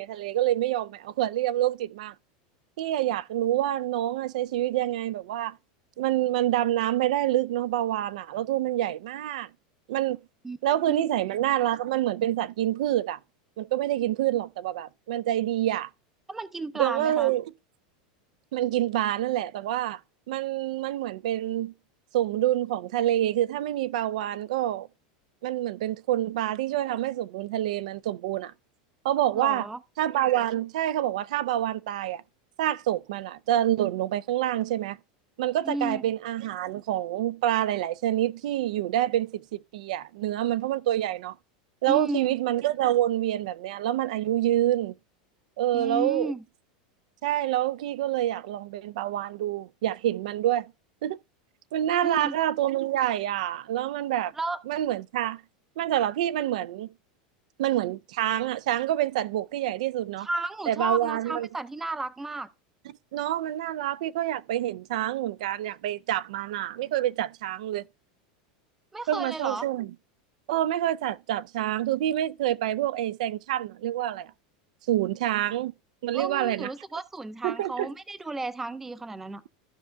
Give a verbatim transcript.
ทะเลก็เลยไม่ยอมไปอควาเรียมโรคจิตมากพี่อยากรู้ว่าน้องใช้ชีวิตยังไงแบบว่ามันมันดำน้ำไม่ได้ลึกเนาะปลาวาฬอ่ะแล้วตัวมันใหญ่มากมันแล้วคือนิสัยมันน่ารักมันเหมือนเป็นสัตว์กินพืชอ่ะมันก็ไม่ได้กินพืชหรอกแต่แบบมันใจดีอ่ะก็มันกินปลาไหมคะมันกินปลานั่นแหละแต่ว่ามันมันเหมือนเป็นสมดุลของทะเลคือถ้าไม่มีปลาวาฬก็มันเหมือนเป็นคนปลาที่ช่วยทำให้สมดุลทะเลมันสมบูรณ์อ่ะเขาบอกว่าถ้าปลาวาฬใช่เขาบอกว่าถ้าปลาวาฬตายอ่ะซากศพมันอ่ะจะหล่นลงไปข้างล่างใช่ไหมมันก็จะกลายเป็นอาหารของปลาหลายๆชนิดที่อยู่ได้เป็นสิบสิบปีอ่ะเนื้อมันเพราะมันตัวใหญ่เนาะแล้วชีวิตมันก็จะวนเวียนแบบเนี้ยแล้วมันอายุยืนเออแล้วใช่แล้วพี่ก็เลยอยากลองเป็นปลาวาฬดูอยากเห็นมันด้วย มันน่ารักอะตัวมันใหญ่อ่ะแล้วมันแบบมันเหมือนช้างมันสำหรับพี่มันเหมือนมันเหมือนช้างอ่ะช้างก็เป็นสัตว์บกที่ใหญ่ที่สุดเนาะช้างหนูแต่ชปอบลาวานะฬช้างเป็นสัตว์ที่น่ารักมากเนาะมันน่ารักพี่ก็อยากไปเห็นช้างเหมือนกันอยากไปจับมันอ่ะไม่เคยไปจับช้างเลยไม่เคเพิ่งยมาเลยชเหรอบช่วงเออไม่เคยจับจับช้างคือพี่ไม่เคยไปพวกไอแซงชั่นอะเรียกว่าอะไรอ่ะศูนย์ช้างมันเอเรียกว่าอะไรหนูนะรู้สึกว่าศูนย์ช้างเขาไม่ได้ดูแลช้างดีขนาดนั้นอะ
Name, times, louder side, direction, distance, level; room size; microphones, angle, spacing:
voice 1, 0.0-2.1 2.8-5.5 6.0-9.5 9.9-10.2 10.6-13.2 13.6-15.9 16.8-17.4 18.5-20.0 20.3-21.7 22.1-24.9 25.4-28.5 29.0-29.7 30.0-32.2 32.6-35.0 35.4-41.3 41.8-44.9 45.6-46.3 47.2-50.6 51.0-51.2 51.7-54.3 54.7-55.4 55.8-56.9 57.6-60.3 60.7-61.5 63.1-67.9 69.1-69.9 70.5-74.3 74.9-75.7 76.0-76.7 77.4-77.9, right 13 dB, 70° right, 0.3 m, -27 dB
voice 2, 16.3-17.3 29.3-29.8 35.6-36.0 41.9-42.4 45.7-46.4 52.0-52.4 54.3-54.6 60.2-62.5 68.9-69.7 76.1-79.4, right 2 dB, 5° right, 0.4 m, -33 dB
14.5 x 5.5 x 2.2 m
supercardioid pair, 165°, 4 cm